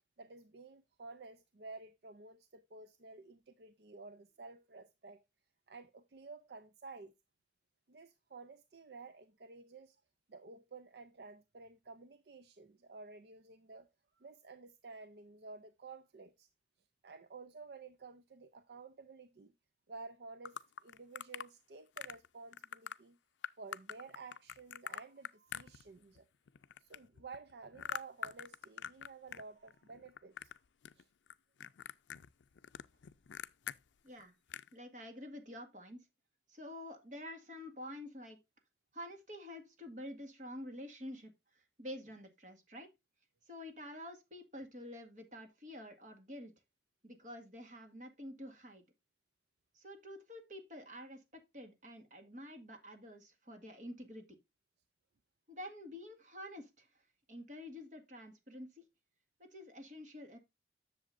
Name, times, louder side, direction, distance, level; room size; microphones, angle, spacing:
voice 1, 0.2-5.2 5.7-7.1 7.9-10.0 10.3-13.9 14.2-16.5 17.0-19.5 19.9-23.2 23.6-26.3 26.8-30.5 31.0-31.1, right 4 dB, 65° right, 0.5 m, -52 dB
sound 1, 20.5-21.5 22.0-22.3 22.5-23.0 23.4-26.2 26.5-29.4 29.7-30.6 30.8-31.3 31.6-33.8 34.2-34.3 34.5-34.7, left 8 dB, 90° left, 0.4 m, -44 dB
voice 2, 34.7-36.1 36.5-38.4 38.9-42.9 43.5-46.5 47.0-48.8 49.7-54.4 55.5-58.8 59.4-60.4, left 1 dB, 45° right, 1.9 m, -49 dB
10.0 x 7.1 x 2.5 m
head